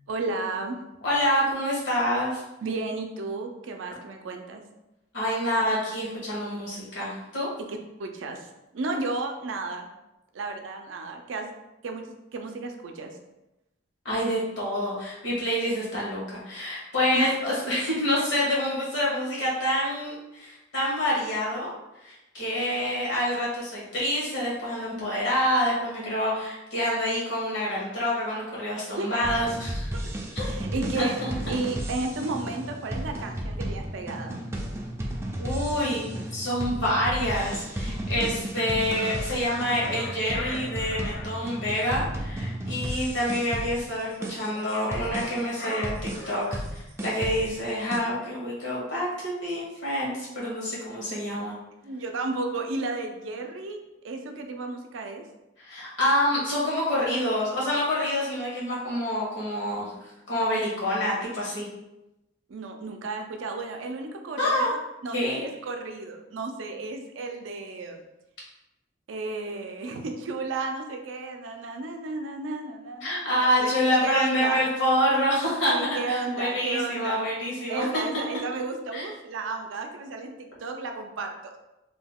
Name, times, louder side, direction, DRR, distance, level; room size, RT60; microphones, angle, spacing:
voice 1, 0.1-0.8 2.6-4.6 7.7-9.9 10.3-11.5 11.8-13.1 17.1-17.3 29.0-29.1 30.0-30.1 30.4-31.2 31.5-34.4 51.8-55.2 62.5-64.8 65.0-68.0 69.1-73.3 73.6-73.7 74.0-74.8 75.7-77.3 77.7-81.6, right 3 dB, 85° right, 4 dB, 0.4 m, -33 dB
voice 2, 1.0-2.4 5.1-7.5 14.0-21.7 22.0-29.9 30.3-30.5 31.0-31.5 35.4-46.0 46.3-51.6 55.6-59.9 60.3-61.7 64.4-64.7 65.1-65.4 73.0-77.8 78.9-79.1, equal, 75° left, -6 dB, 1.2 m, -27 dB
sound 1, 29.2-48.0, right 1 dB, 15° right, 0.3 m, -34 dB
sound 2, 38.9-41.3 44.5-46.6, left 1 dB, 60° left, 0.7 m, -38 dB
2.7 x 2.3 x 3.4 m, 0.95 s
head